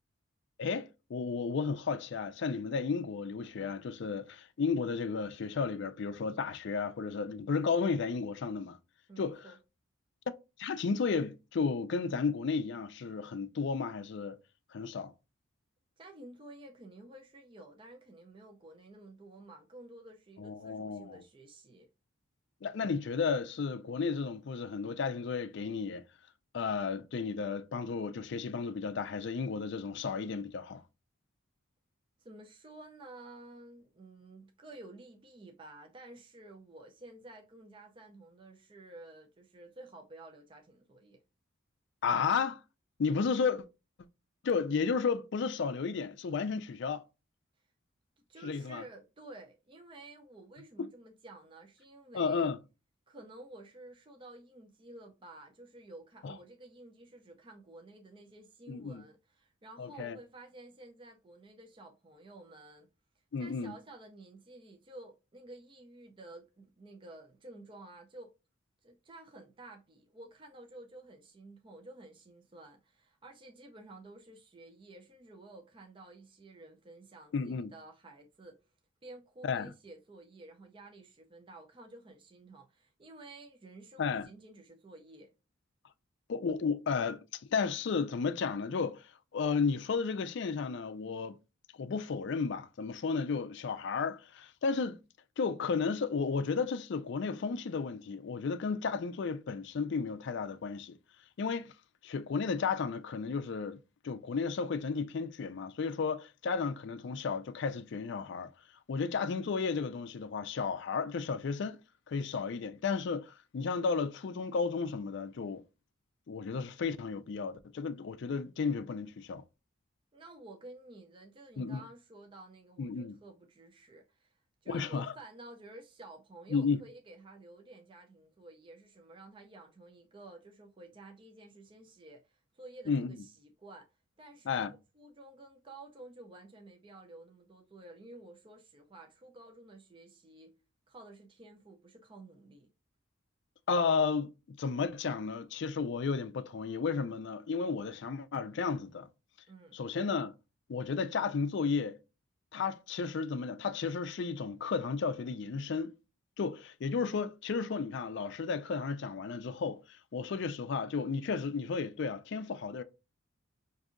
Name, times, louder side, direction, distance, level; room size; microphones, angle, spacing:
voice 1, 0.6-8.8 9.2-9.5 10.6-14.4 14.7-15.1 20.4-21.2 22.6-26.0 26.5-30.8 42.0-42.6 43.0-43.7 44.4-47.0 48.4-48.8 50.8-50.9 52.1-52.6 56.2-56.3 58.7-59.0 59.8-60.2 63.3-63.7 77.3-77.7 79.5-79.7 84.0-84.3 86.3-89.0 89.3-91.4 91.8-95.0 95.4-101.0 101.4-101.7 102.0-103.8 104.0-108.5 108.9-111.8 112.1-115.6 116.3-119.4 121.6-121.8 122.8-123.1 124.7-125.1 126.5-126.8 132.9-133.2 134.5-134.7 143.7-149.1 149.7-150.3 150.7-152.0 152.5-155.9 156.4-162.8, left 5 dB, 55° left, 0.4 m, -33 dB
voice 2, 9.1-9.6 16.0-21.9 32.2-41.2 48.3-52.5 53.1-62.9 63.4-68.3 68.8-78.6 79.0-85.3 120.1-133.9 134.2-140.6 140.9-142.7 149.5-149.8, right 2 dB, 25° right, 0.4 m, -52 dB
5.9 x 2.6 x 2.4 m
head